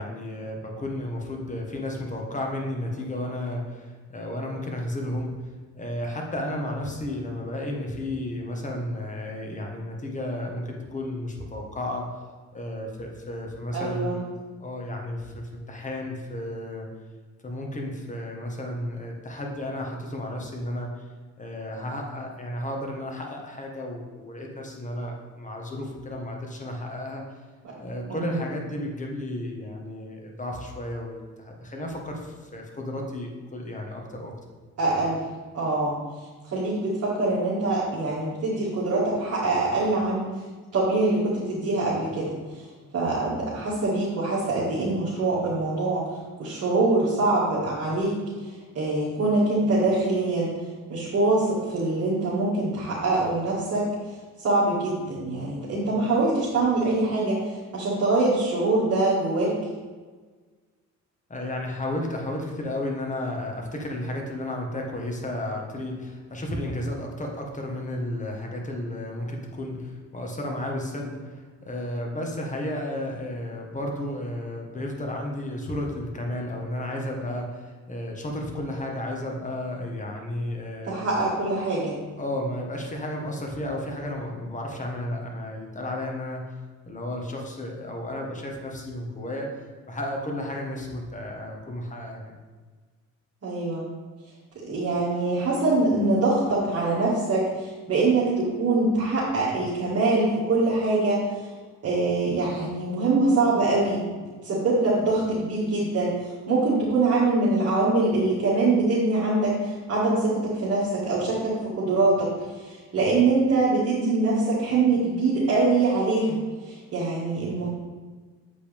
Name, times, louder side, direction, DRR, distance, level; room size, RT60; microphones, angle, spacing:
voice 1, 0.0-5.5 5.7-12.1 12.5-14.2 14.6-16.9 17.4-20.9 21.4-27.2 27.8-34.3 61.3-81.0 82.2-86.6 86.8-89.5 89.9-92.3, left 1 dB, 25° left, 1 dB, 1.5 m, -33 dB
voice 2, 13.7-14.2 27.6-27.8 28.1-28.4 34.8-35.2 35.5-36.0 36.5-40.3 40.7-42.7 42.9-46.1 46.4-50.6 50.9-53.9 54.4-59.5 80.9-82.0 93.4-93.9 94.6-101.3 101.8-104.0 104.4-117.7, right 2 dB, 55° right, -9 dB, 2.2 m, -24 dB
7.6 x 5.2 x 3.5 m, 1.4 s
cardioid pair, 90°, 30 cm